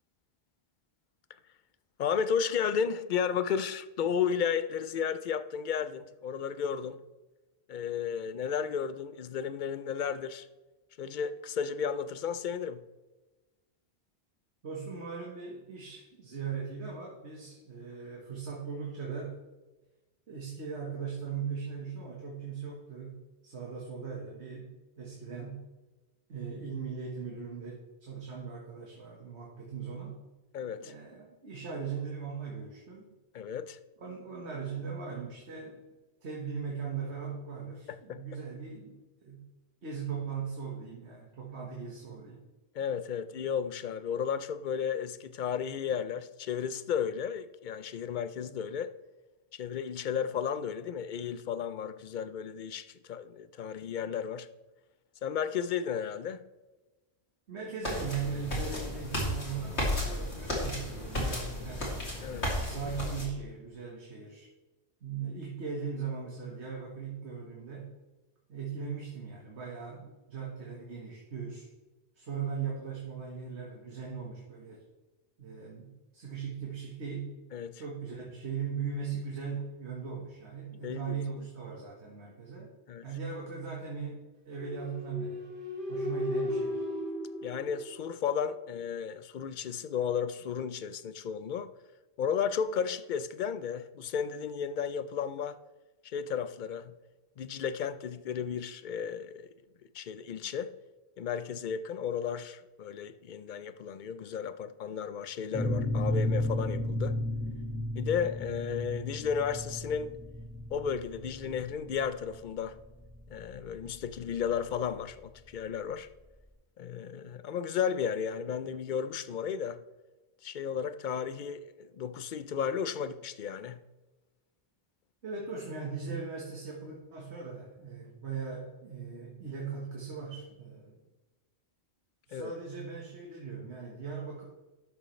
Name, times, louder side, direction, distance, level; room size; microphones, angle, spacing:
voice 1, 2.0-7.0 7.7-10.5 11.0-12.8 30.5-30.9 33.3-33.8 37.9-38.2 42.7-48.9 49.5-54.5 55.2-56.4 62.2-62.7 77.5-77.8 80.8-81.2 82.9-83.1 87.4-91.7 92.2-95.6 96.1-96.9 97.4-99.3 99.9-100.7 101.2-107.2 108.0-110.1 110.7-112.8 113.3-116.1 116.8-119.8 120.4-123.8 132.3-132.5, left 7 dB, 60° left, 0.6 m, -33 dB
voice 2, 14.6-19.4 20.3-25.6 26.3-30.2 30.8-33.1 34.0-35.8 36.2-39.4 39.8-42.4 57.5-62.0 62.6-64.5 65.0-67.9 68.5-71.7 72.1-74.8 75.4-77.3 77.8-82.7 83.0-85.5 85.9-86.8 125.2-131.0 132.3-134.4, right 6 dB, 85° right, 1.7 m, -39 dB
sound 1, 57.8-63.2, left 1 dB, 85° left, 3.0 m, -34 dB
sound 2, 84.6-88.4, left 1 dB, 50° right, 2.2 m, -35 dB
sound 3, 105.5-114.9, left 1 dB, 15° left, 1.5 m, -33 dB
12.5 x 6.5 x 3.2 m
omnidirectional pair, 1.1 m